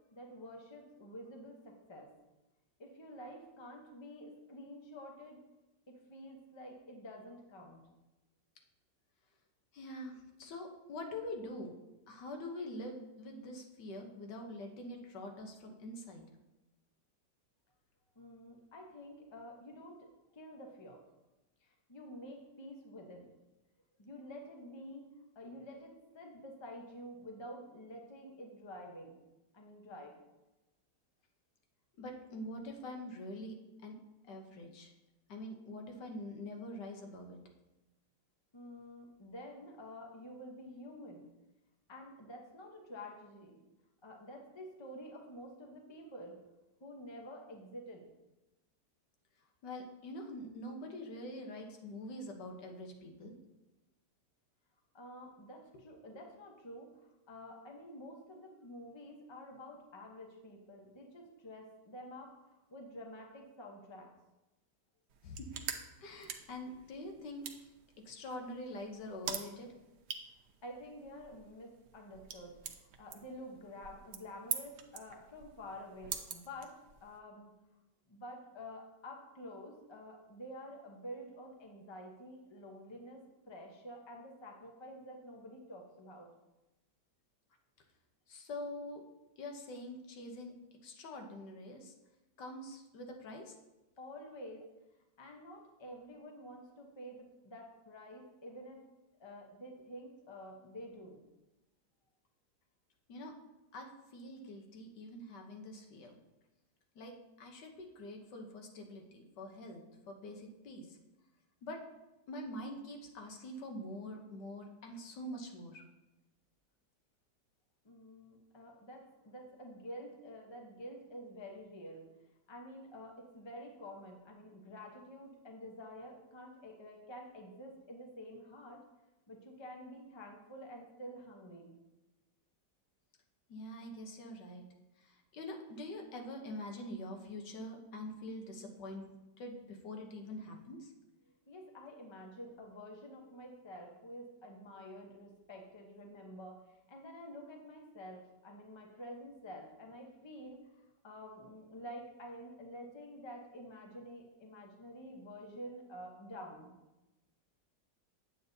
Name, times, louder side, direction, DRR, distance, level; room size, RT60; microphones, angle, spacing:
voice 1, 0.1-2.1 2.8-5.4 5.9-7.8 18.1-20.0 20.3-21.0 21.6-23.3 24.0-25.0 25.3-29.2 29.5-30.1 38.5-41.2 41.9-43.6 44.0-46.4 46.8-48.0 54.9-64.1 70.6-76.7 77.0-77.5 78.1-86.3 94.0-94.6 95.2-98.8 99.2-101.2 117.8-122.1 122.5-128.8 129.3-131.7 141.5-156.7, equal, 20° left, 1 dB, 0.8 m, -49 dB
voice 2, 9.7-11.7 12.1-16.2 32.0-33.5 33.8-33.9 34.3-34.9 35.3-37.4 49.6-53.4 65.2-65.6 66.0-67.4 68.0-69.7 88.3-89.0 89.4-90.5 90.8-91.9 92.4-93.5 103.1-103.3 103.7-106.1 106.9-109.8 110.1-111.0 111.6-111.8 112.3-115.8 133.5-134.6 135.0-140.9, left 1 dB, 85° left, 2 dB, 1.6 m, -45 dB
sound 1, 65.1-77.2, right 8 dB, 80° right, 1.3 m, -46 dB
8.8 x 7.8 x 2.7 m, 1.0 s
omnidirectional pair, 1.8 m